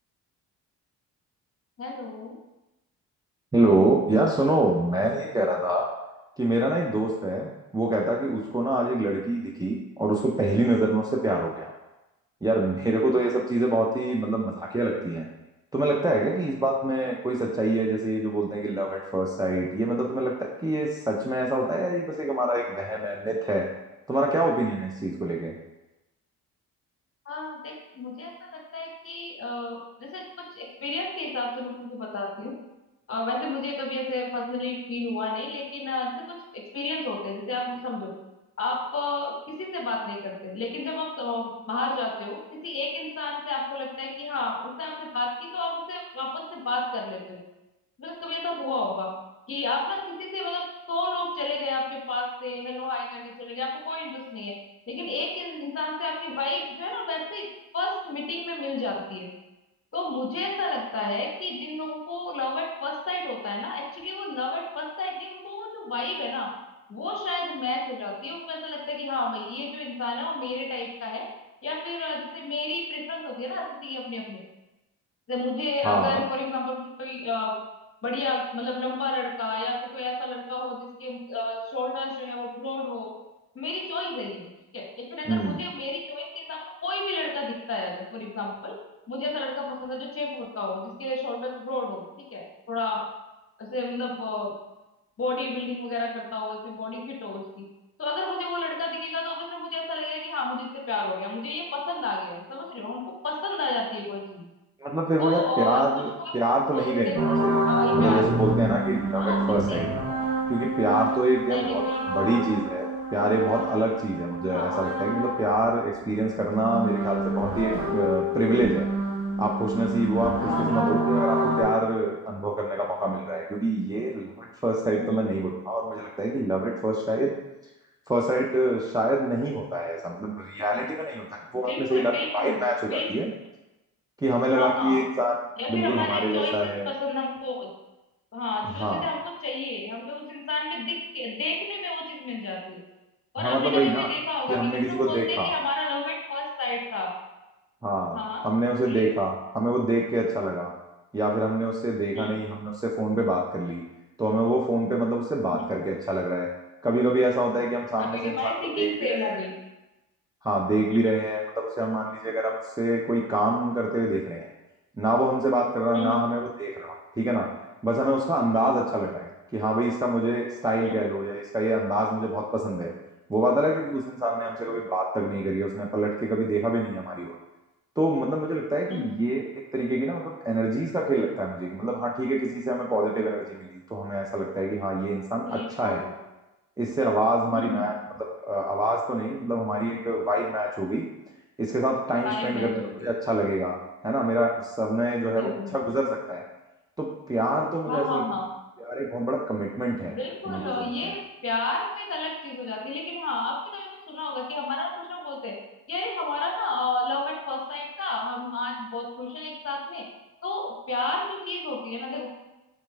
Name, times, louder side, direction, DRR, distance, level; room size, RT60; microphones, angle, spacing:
voice 1, 1.8-2.4 27.3-32.5 33.1-38.1 38.6-47.4 48.0-49.1 49.5-54.5 54.9-57.5 57.7-59.3 59.9-66.5 66.9-71.3 71.6-74.4 75.3-77.5 78.0-83.1 83.5-88.7 89.1-93.0 93.6-94.5 95.2-97.7 98.0-104.4 105.2-105.9 106.2-106.3 106.7-107.1 107.7-108.3 109.1-110.3 111.5-112.5 114.4-114.9 120.4-121.0 124.9-125.2 131.6-132.6 132.9-133.1 134.5-135.0 135.6-137.7 138.3-142.8 143.3-147.1 148.1-148.4 148.8-149.1 152.1-152.3 155.4-155.7 158.0-159.5 160.9-161.1 165.9-166.2 168.5-168.8 170.8-171.0 178.9-179.1 185.4-186.1 187.5-187.9 192.2-193.1 195.4-195.8 197.9-198.4 200.1-205.5 205.9-210.1 210.4-212.3, left 2 dB, 35° left, 0 dB, 1.0 m, -31 dB
voice 2, 3.5-5.9 6.4-11.7 12.4-15.3 15.7-23.6 24.1-25.5 75.8-76.2 85.3-85.6 104.8-107.6 107.9-109.9 110.5-112.9 113.1-118.9 119.4-127.3 128.1-133.3 134.2-135.3 135.7-136.9 138.8-139.1 143.4-144.1 144.5-145.5 147.8-150.7 151.1-153.8 154.2-156.5 156.8-159.4 160.4-164.5 165.0-167.5 167.8-172.9 173.3-177.4 178.0-186.0 186.8-187.9 188.4-191.1 191.6-193.8 194.0-196.4 197.0-198.2 198.8-200.1 200.5-201.1, right 1 dB, 10° right, -2 dB, 0.5 m, -26 dB
sound 1, 107.2-115.7 116.0-121.6, right 1 dB, 50° right, 1.0 m, -27 dB
3.3 x 3.1 x 3.3 m, 0.98 s
supercardioid pair, 60°, 39 cm